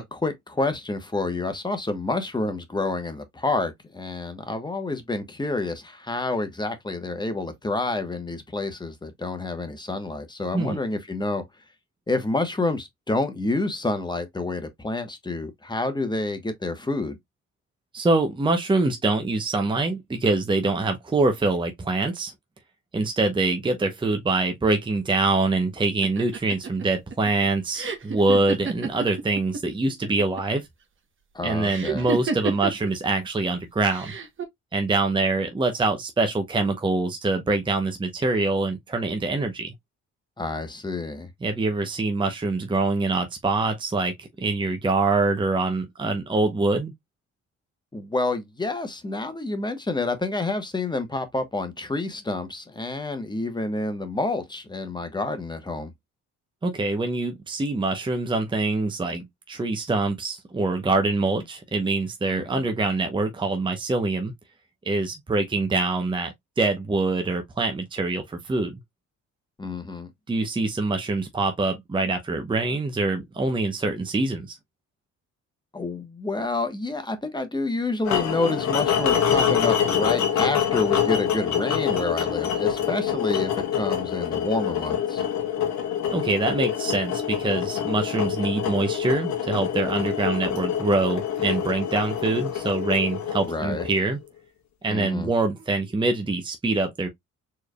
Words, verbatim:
A quick question for you. I saw some mushrooms growing in the park, and I've always been curious how exactly they're able to thrive in these places that don't have any sunlight. So I'm Hmm. wondering if you know if mushrooms don't use sunlight the way that plants do, how do they get their food? So, mushrooms don't use sunlight because they don't have chlorophyll like plants. Instead, they get their food by breaking down and taking in nutrients from dead plants, wood, and other things that used to be alive. And then Okay. most of a mushroom is actually underground. And down there, it lets out special chemicals to break down this material and turn it into energy. I see. Have you ever seen mushrooms growing in odd spots, like in your yard or on an old wood? Well, yes, now that you mention it, I think I have seen them pop up on tree stumps and even in the mulch in my garden at home. Okay, when you see mushrooms on things like tree stumps or garden mulch, it means their underground network called mycelium is breaking down that dead wood or plant material for food. Hmm. Do you see some mushrooms pop up right after it rains or only in certain seasons? Oh, well, yeah, I think I do usually notice mushrooms popping up right after we get a good rain where I live, especially if it comes in the warmer months. Okay, that makes sense because mushrooms need moisture to help their underground network grow and break down food, so rain helps them Right. appear. And then Hmm. warmth and humidity speed up their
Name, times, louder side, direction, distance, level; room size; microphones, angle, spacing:
voice 1, 0.0-11.4 12.1-17.2 31.3-32.1 40.4-41.3 47.9-55.9 62.3-62.7 69.6-70.1 75.7-85.2 93.4-93.9 94.9-95.3, left 2 dB, 15° left, 1.1 m, -28 dB
voice 2, 17.9-22.3 22.9-30.6 31.4-34.1 34.7-39.7 41.4-46.9 56.6-64.3 64.9-68.7 70.3-74.6 86.1-94.2 94.8-97.1, right 3 dB, 15° right, 0.8 m, -24 dB
sound 1, 26.0-29.6 29.9-30.6 31.7-32.9 33.9-34.4, right 4 dB, 40° right, 1.1 m, -30 dB
sound 2, 78.0-94.2, left 9 dB, 65° left, 1.2 m, -26 dB
4.4 x 3.4 x 2.2 m
cardioid pair, 90°, 30 cm